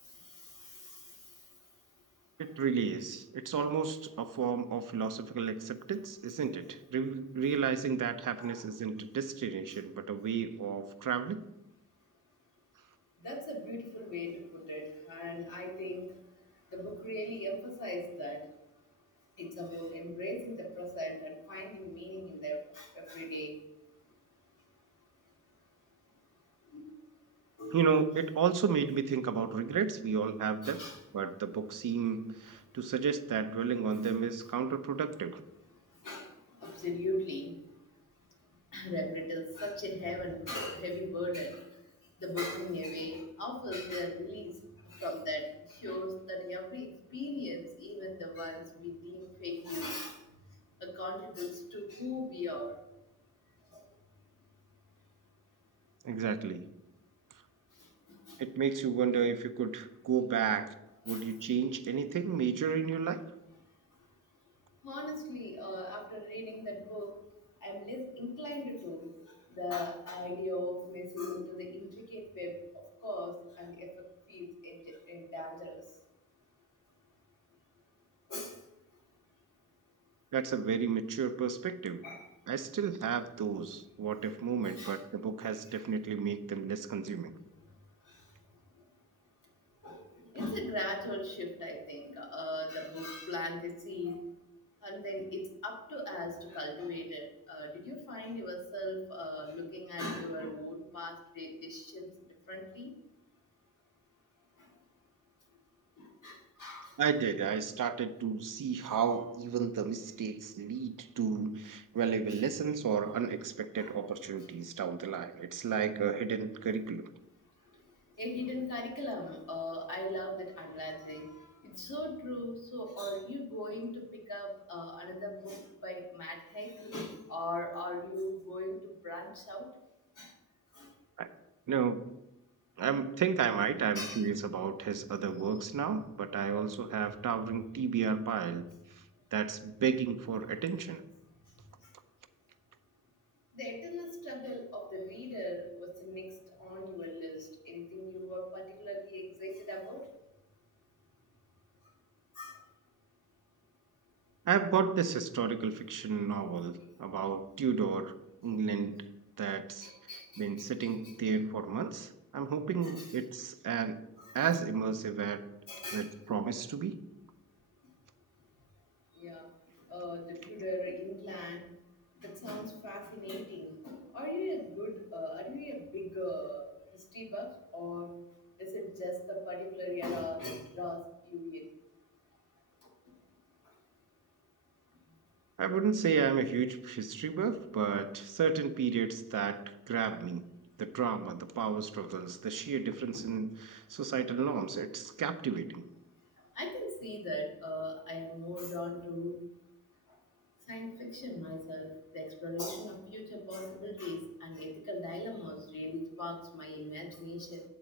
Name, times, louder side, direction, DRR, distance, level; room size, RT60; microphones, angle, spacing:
voice 1, 2.4-11.4 27.7-30.8 31.1-35.4 56.0-56.7 58.4-60.7 61.1-63.2 80.3-82.0 82.5-87.3 107.0-117.1 131.2-131.3 131.7-132.1 132.8-138.7 139.3-141.0 154.4-158.1 158.4-159.0 159.4-159.9 160.4-164.0 164.3-165.4 165.9-167.0 185.6-190.4 190.8-195.9, right 7 dB, 80° right, 10 dB, 0.7 m, -32 dB
voice 2, 13.2-16.1 16.7-18.4 19.4-23.5 26.7-26.9 27.6-27.8 30.6-31.0 36.0-36.3 36.6-37.5 38.7-41.7 42.2-44.5 44.9-45.4 45.7-50.2 50.8-52.8 58.3-58.4 61.1-61.3 64.8-67.1 67.6-69.1 69.5-73.9 74.3-75.8 78.3-78.5 82.0-82.3 84.7-85.0 85.5-85.9 89.8-90.0 90.3-94.2 94.8-102.1 102.5-102.9 106.0-106.9 113.8-113.9 116.7-116.8 118.2-129.7 130.2-130.3 130.8-130.9 133.9-134.3 143.5-146.3 146.6-150.0 152.4-152.6 159.8-161.4 162.8-163.2 164.2-164.3 165.7-166.1 169.2-169.5 169.9-171.6 172.2-176.7 177.1-178.1 178.6-181.6 193.1-193.3 196.6-199.4 200.7-207.6, left 1 dB, 75° left, -1 dB, 2.4 m, -39 dB
9.3 x 3.9 x 7.1 m, 0.88 s
cardioid pair, 55°, 32 cm